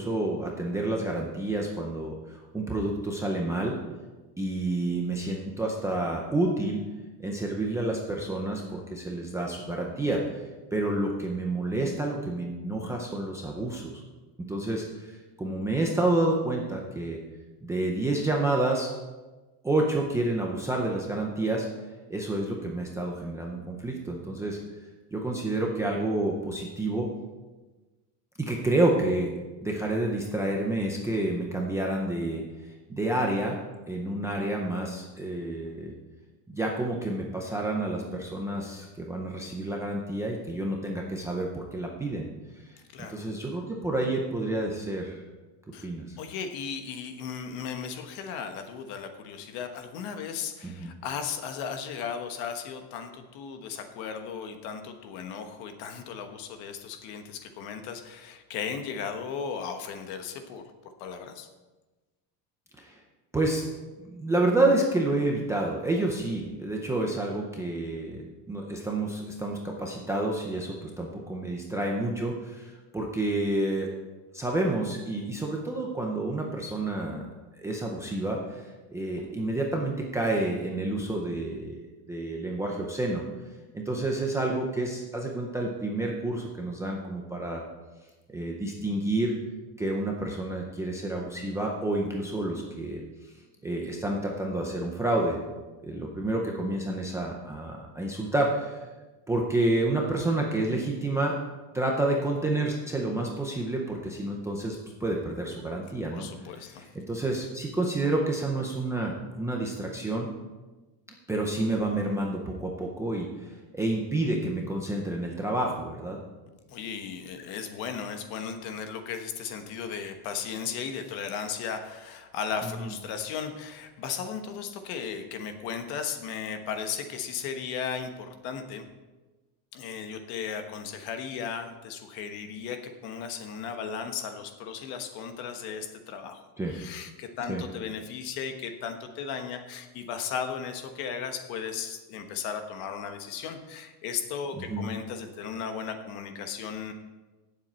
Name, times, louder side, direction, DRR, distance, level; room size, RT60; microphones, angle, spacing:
voice 1, 0.0-3.8 4.4-6.8 7.2-10.4 10.7-14.0 14.4-17.2 17.6-18.9 19.6-21.7 22.1-24.6 25.1-27.1 28.4-29.3 29.6-32.4 32.9-33.6 33.9-35.9 36.5-42.3 42.6-45.2 45.8-46.2 50.6-50.9 62.8-63.0 63.3-63.6 64.0-73.9 74.3-77.3 77.6-83.2 83.7-87.6 88.3-89.4 89.8-93.3 93.6-95.4 95.8-98.9 99.3-101.4 101.7-110.3 111.3-116.2 122.6-122.9 136.6-136.7 137.5-137.6 144.6-144.8, right 2 dB, 5° right, -1 dB, 0.5 m, -29 dB
voice 2, 42.9-43.3 45.7-45.9 46.2-60.6 61.0-61.5 106.1-106.9 116.7-128.9 129.7-136.4 136.7-146.9, left 7 dB, 55° left, 7 dB, 1.3 m, -36 dB
17.0 x 7.4 x 4.3 m, 1.2 s
cardioid pair, 175°, 48 cm